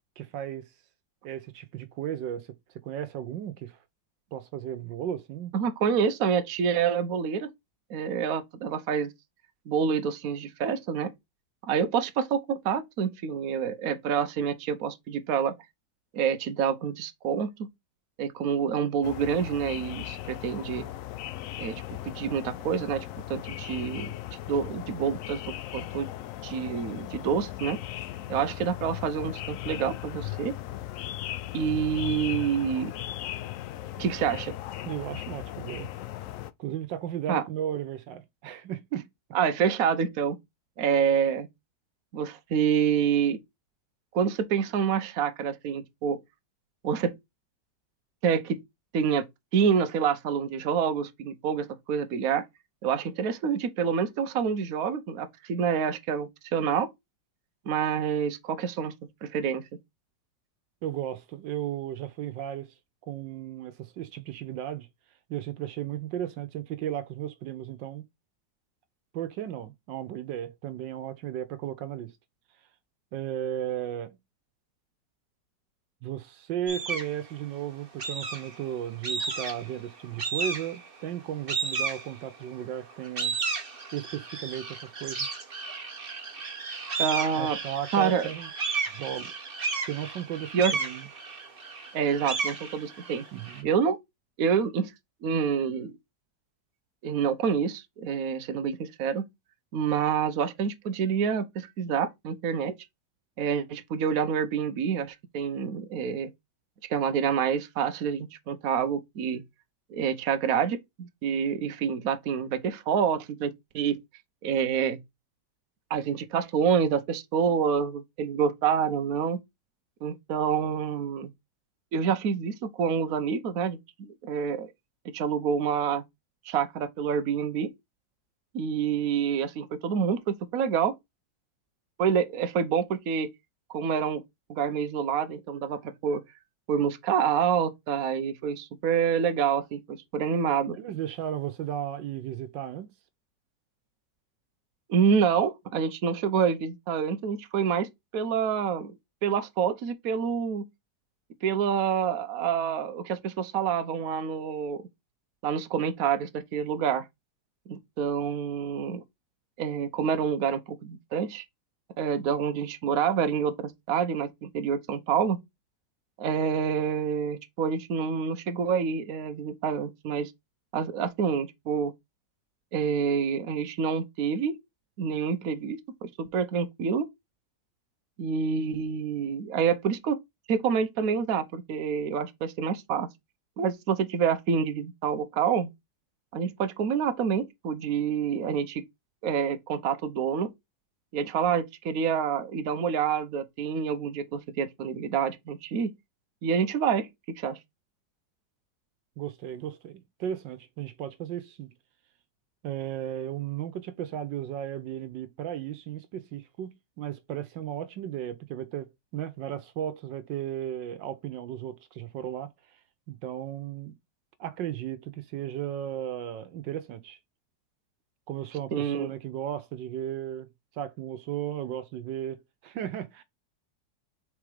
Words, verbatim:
que faz esse tipo de coisa? Você, você conhece algum que possa fazer bolo assim? Ah, conheço, a minha tia, ela é boleira, é, ela, ela faz bolo e docinhos de festa, né? Aí eu posso te passar o contato, enfim, é, é para ela ser minha tia, eu posso pedir para ela é, te dar algum desconto, é, como é um bolo grande, né, e se pretende é, tipo, pedir muita coisa, né, tipo, tanto de, de, do, de bolo tanto quanto de, de doce, né? Eu acho que dá para ela fazer um desconto legal para você. E o que, que você acha? Eu acho uma ótima ideia. Inclusive, está convidado Ah, para o meu aniversário. ah, é fechado então. É, você, quando você pensa numa chácara, assim, tipo, você quer que tenha piscina, sei lá, salão de jogos, ping-pong, essa coisa, bilhar. Eu acho interessante, pelo menos ter um salão de jogos. A piscina é, acho que é opcional, mas qual que são as suas preferências? Eu gosto. Eu já fui em vários com essas- esse tipo de atividade e eu sempre achei muito interessante. Sempre fiquei lá com os meus primos, então por que não? É uma boa ideia. Também é uma ótima ideia para colocar na lista. É, Você conhece de novo, porque eu não sou muito de ficar vendo esse tipo de coisa. Tem como você me dar o contato de um lugar que tenha especificamente essas coisas? A Ah, chácara cara, tem jogos, que não são todos que pior, têm. é exato, não são todos que tem. Uhum. Eu não, eu em- em- Eu não conheço, é, sendo bem sincero, mas eu acho que a gente poderia pesquisar na internet. É, a gente podia olhar no Airbnb, acho que tem, é, acho que é a maneira mais fácil da gente encontrar algo que é, te agrade. E, enfim, lá tem, vai ter fotos, vai ter é, as indicações das pessoas, se eles gostaram ou não. Então, eu já fiz isso com os amigos, né? A gente, é, a gente alugou uma chácara pelo Airbnb. E assim, foi todo mundo, foi super legal. Foi, le- eh, foi bom porque, como era um lugar meio isolado, então dava para pôr, pôr música alta e foi super legal, assim, foi super animado. Eles deixaram você dar e visitar antes? Não, a gente não chegou a visitar antes, a gente foi mais pela, pelas fotos e pelo, e pela, a- o que as pessoas falavam lá no, lá nos comentários daquele lugar. Então, é, como era um lugar um pouco distante, é, da onde a gente morava, era em outra cidade, mais pro interior de São Paulo, é, tipo, a gente não, não chegou aí é, visitar antes, mas a- assim, tipo, é, a gente não teve nenhum imprevisto, foi super tranquilo, e aí é por isso que eu recomendo também usar, porque eu acho que vai ser mais fácil. Mas se você tiver a fim de visitar o local, a gente pode combinar também, tipo, de a gente é, contata o dono e a gente fala, ah, a gente queria ir dar uma olhada, tem algum dia que você tenha disponibilidade pra gente ir? E a gente vai. O que que você acha? Gostei, gostei. Interessante. A gente pode fazer isso sim. É, eu nunca tinha pensado em usar Airbnb para isso em específico, mas parece ser uma ótima ideia, porque vai ter, né, várias fotos, vai ter a opinião dos outros que já foram lá. Então, acredito que seja interessante. Como eu sou uma pessoa, né, Sim, que gosta de ver, sabe como eu sou, eu gosto de ver.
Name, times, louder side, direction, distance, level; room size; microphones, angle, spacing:
voice 1, 0.2-0.6 1.2-2.5 2.8-3.8 4.3-5.5 34.8-35.9 36.6-39.1 60.8-62.7 63.1-64.9 65.3-68.0 69.1-72.1 73.1-74.2 76.0-83.4 83.9-85.3 87.3-88.5 88.9-91.1 93.3-93.7 140.7-142.9 199.2-201.7 202.6-212.5 213.1-213.9 214.4-217.2 218.3-223.2, right 11 dB, 85° right, 1.4 m, -35 dB
voice 2, 5.5-7.5 7.9-9.1 9.7-11.1 11.7-15.5 16.1-17.7 18.2-20.9 21.6-24.1 24.5-26.1 26.4-27.8 28.3-30.6 31.5-32.9 34.0-34.5 37.3-37.4 39.3-40.4 40.8-41.5 42.1-43.4 44.1-46.2 46.8-47.1 48.2-48.6 48.9-49.3 49.5-52.5 52.8-56.9 57.7-58.9 59.2-59.6 87.0-87.6 87.9-88.3 90.5-90.7 91.9-93.2 93.6-94.0 94.4-94.9 95.2-95.9 97.0-99.3 99.7-102.8 103.4-106.3 106.9-109.4 109.9-114.0 114.4-115.0 115.9-119.4 120.0-121.3 121.9-124.7 125.1-126.0 126.5-127.7 128.5-130.9 132.0-133.3 133.7-134.2 134.5-136.2 136.7-140.8 144.9-150.7 151.4-154.8 155.4-157.0 157.7-159.0 159.6-161.4 162.0-163.5 163.9-165.4 166.2-170.3 170.7-171.9 172.7-174.5 175.0-177.1 178.2-180.2 180.5-183.1 183.6-185.7 186.3-188.8 189.2-190.5 191.1-195.9 196.4-197.1 197.3-197.6 218.7-219.1, right 7 dB, 60° right, 1.2 m, -27 dB
sound 1, 19.0-36.5, left 13 dB, 85° left, 0.7 m, -37 dB
sound 2, 76.7-77.2 78.0-78.6 79.0-79.7 80.2-80.9 81.5-82.4 82.9-93.6, right 4 dB, 35° right, 1.2 m, -33 dB
4.8 x 4.2 x 4.8 m
omnidirectional pair, 2.0 m